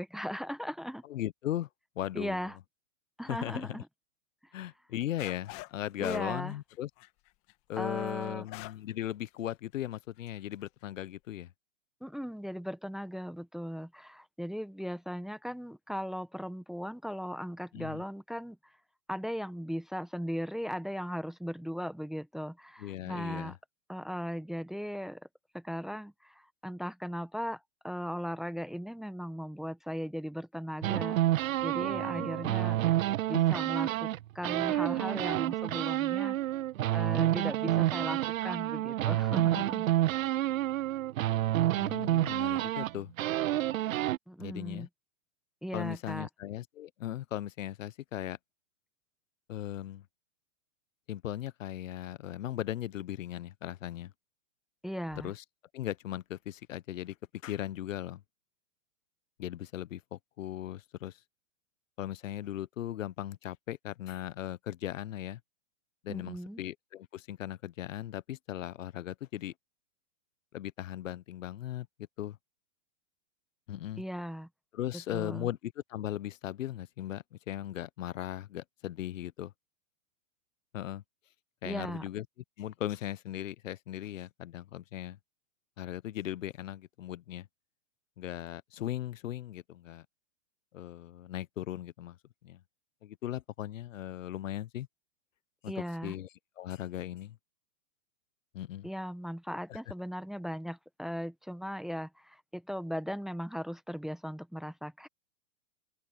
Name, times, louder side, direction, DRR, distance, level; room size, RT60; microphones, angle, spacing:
voice 1, 0.0-1.0 2.1-2.6 3.2-3.9 6.0-6.6 7.8-8.4 12.0-18.7 19.1-23.6 23.9-25.3 25.5-31.2 31.6-33.0 33.3-36.4 36.9-39.9 44.3-44.9 45.6-46.3 54.8-55.3 66.1-66.6 74.0-74.5 75.1-75.5 81.6-82.0 95.7-96.1 98.8-105.1, equal, ahead, 0.9 m, -38 dB
voice 2, 1.0-1.7 2.0-2.4 3.3-3.8 4.5-6.9 7.7-11.5 17.7-18.0 22.8-23.5 31.8-32.3 41.7-43.1 44.4-44.9 45.7-48.4 49.5-50.0 51.1-54.1 55.2-55.4 55.7-57.2 57.4-58.2 59.4-61.2 62.0-65.4 66.0-69.5 70.5-71.9 72.2-72.4 73.7-74.0 74.7-79.5 80.7-81.0 81.6-82.3 82.6-85.2 85.8-87.5 88.2-90.0 90.7-92.2 92.4-92.6 93.0-94.9 95.6-95.7 96.0-96.3 96.6-97.4 98.5-98.9 99.7-99.8, left 12 dB, 75° left, 1.0 m, -38 dB
sound 1, 5.2-5.7 6.0-8.9 9.3-9.4 9.9-10.3, left 21 dB, 35° left, 2.0 m, -45 dB
sound 2, 30.8-34.2 34.4-44.2, right 14 dB, 85° right, 0.5 m, -29 dB
open air
hypercardioid pair, 135°, 39 cm